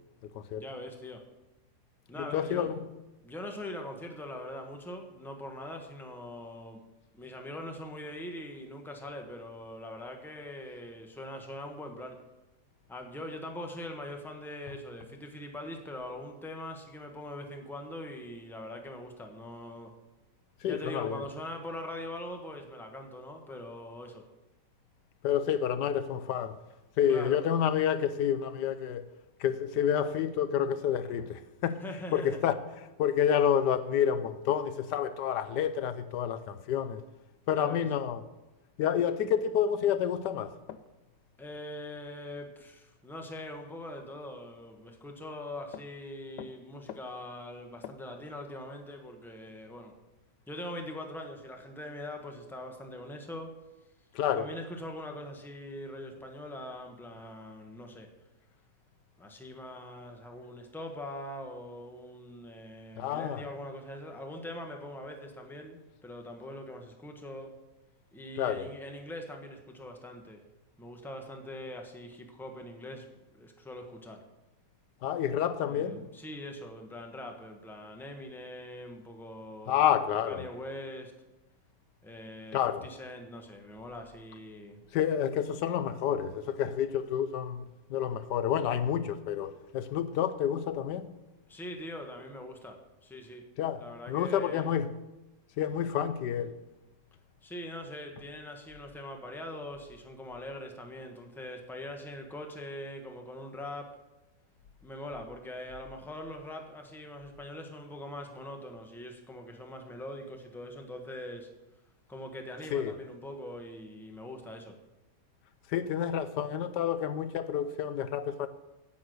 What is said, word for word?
del concierto. Ya ves, tío. Nada, ¿Tú has ido yo, yo no soy ir a conciertos, la verdad, mucho, no por nada, sino... Mis amigos no son muy de ir y nunca sale, pero la verdad que suena, suena un buen plan. Yo, yo tampoco soy el mayor fan de eso, de Fito y Fitipaldis, pero algún tema sí que me pongo de vez en cuando y la verdad que me gustan. No... Sí, ya te digo, cuando suena por la radio o algo, pues me la canto, ¿no? Pero eso. Pero sí, pero no eres un fan. Sí, claro. Yo tengo una amiga que sí, una amiga que, que si ve a Fito creo que se derrite. porque, está, porque ella lo, lo admira un montón y se sabe todas las letras y todas las canciones. Pero a mí no. ¿Y a, y a ti qué tipo de música te gusta más? Eh... No sé, un poco de todo. Escucho así música bastante latina últimamente porque, bueno, yo tengo veinticuatro años y la gente de mi edad pues está bastante con eso. Claro. También escucho alguna cosa así rollo española, en plan, no sé, así más algún Estopa o un eh, ah. Melendi, alguna cosa de esas. Algún tema me pongo a veces también, pero tampoco es lo que más escucho. Y claro. en, en inglés también escucho bastante. Me gusta bastante así hip hop en inglés, suelo escuchar. Ah, ¿y rap también? Sí, eso, en plan rap, en plan Eminem, un poco ah, claro. Kanye West, eh, claro. cincuenta Cent, no sé, me mola así. Sí, es que esos son los mejores, eso que has dicho tú son de los mejores. Bueno, hay muchos, pero ¿Snoop Dogg te gusta también? Sí, tío, también me gusta, sí, sí. Ya, la verdad me gusta que... porque es muy, sí, es muy funky él. Sí, no sé, tienen así unos temas variados y son como alegres también, entonces para ir así en el coche, como con un rap, me mola, porque a lo mejor los rap así más españoles son un poco más monótonos y ellos como que son más melódicos y todo eso, entonces como que te anima sí. también un poco y me gusta eso. Sí, tienes razón, he notado que mucha producción de rap español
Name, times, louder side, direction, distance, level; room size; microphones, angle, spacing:
voice 1, 0.5-1.2 2.1-2.8 3.2-6.8 7.1-12.2 12.9-19.9 20.6-24.2 27.1-27.4 31.8-32.4 37.5-37.9 41.4-49.9 50.5-53.5 54.3-58.1 59.2-67.6 68.1-70.4 70.8-74.2 75.7-79.8 80.3-81.1 82.0-84.8 91.5-93.5 93.8-94.7 97.4-103.9 104.8-111.5 112.1-114.7, left 1 dB, ahead, 1.0 m, -42 dB
voice 2, 2.2-2.7 20.6-21.2 25.2-26.6 27.0-29.0 29.4-31.8 32.1-32.6 33.0-37.0 37.5-38.2 38.8-40.5 46.9-47.0 54.1-54.5 63.0-63.4 68.4-68.7 75.0-76.1 79.7-80.5 82.5-82.9 84.9-87.6 87.9-91.1 93.6-95.0 95.6-96.5 112.7-112.9 115.7-118.5, left 9 dB, 90° left, 1.3 m, -29 dB
9.3 x 8.6 x 6.4 m
omnidirectional pair, 1.8 m